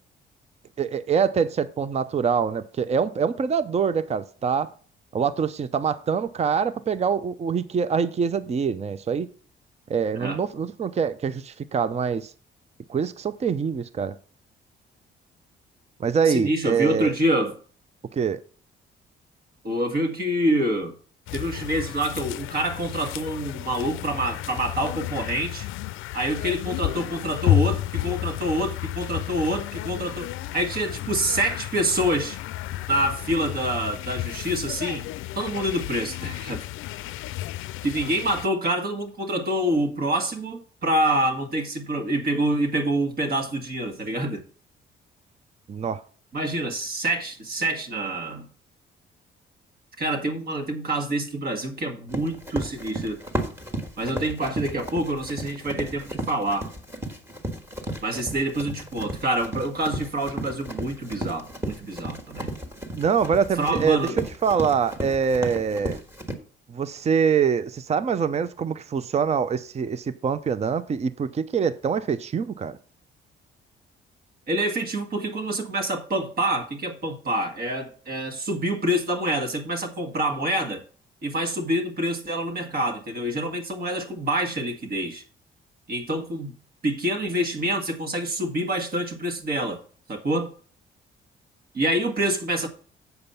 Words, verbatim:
é, é até de certo ponto natural, né? Porque é um, é um predador, né, cara? Você tá, o latrocínio tá matando o cara para pegar o, o, rique, a riqueza dele, né? Isso aí, é, é. Não, não tô falando que é, que é justificado, mas tem coisas que são terríveis, cara. Mas aí... Sinistro, é... eu vi outro dia... O quê? Eu vi que teve um chinês lá que um cara contratou um maluco pra, pra matar o concorrente. Aí o que ele contratou, contratou outro, que contratou outro, que contratou outro, que contratou... Aí tinha tipo sete pessoas na fila da, da justiça, assim, todo mundo indo preso, né? Que ninguém matou o cara, todo mundo contratou o próximo pra não ter que se... E pegou, e pegou um pedaço do dinheiro, tá ligado? Não. Imagina, sete, sete na... Cara, tem, uma, tem um caso desse no Brasil que é muito sinistro. Mas eu tenho que partir daqui a pouco, eu não sei se a gente vai ter tempo de falar. Mas esse daí depois eu te conto. Cara, é um, um caso de fraude no Brasil muito bizarro. Muito bizarro também. Não, vale até... É, deixa eu te falar. É... Você, você sabe mais ou menos como que funciona esse, esse pump and dump e por que que ele é tão efetivo, cara? Ele é efetivo porque quando você começa a pumpar, o que que é pumpar? É, é subir o preço da moeda. Você começa a comprar a moeda e vai subindo o preço dela no mercado, entendeu? E geralmente são moedas com baixa liquidez. Então, com pequeno investimento, você consegue subir bastante o preço dela, sacou? E aí o preço começa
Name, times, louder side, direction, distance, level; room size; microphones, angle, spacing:
voice 1, 0.8-4.7 5.1-9.3 9.9-12.3 12.9-14.1 16.0-17.1 18.1-18.4 45.7-46.0 63.0-64.0 64.4-66.0 66.7-72.8, right 6 dB, 35° right, 0.6 m, -24 dB
voice 2, 16.3-17.6 19.6-21.0 21.3-25.7 26.1-32.4 32.9-35.1 35.3-36.6 37.8-44.4 46.3-48.5 50.0-53.2 54.0-56.7 58.0-62.5 63.6-64.2 74.5-80.8 81.2-85.2 85.9-86.5 86.8-89.8 90.1-90.5 91.7-92.7, right 1 dB, 50° right, 1.8 m, -26 dB
sound 1, 21.3-38.5, left 14 dB, 85° left, 0.4 m, -31 dB
Run, 52.1-66.3, right 1 dB, 15° right, 1.7 m, -34 dB
8.0 x 5.2 x 5.6 m
cardioid pair, 90°, 20 cm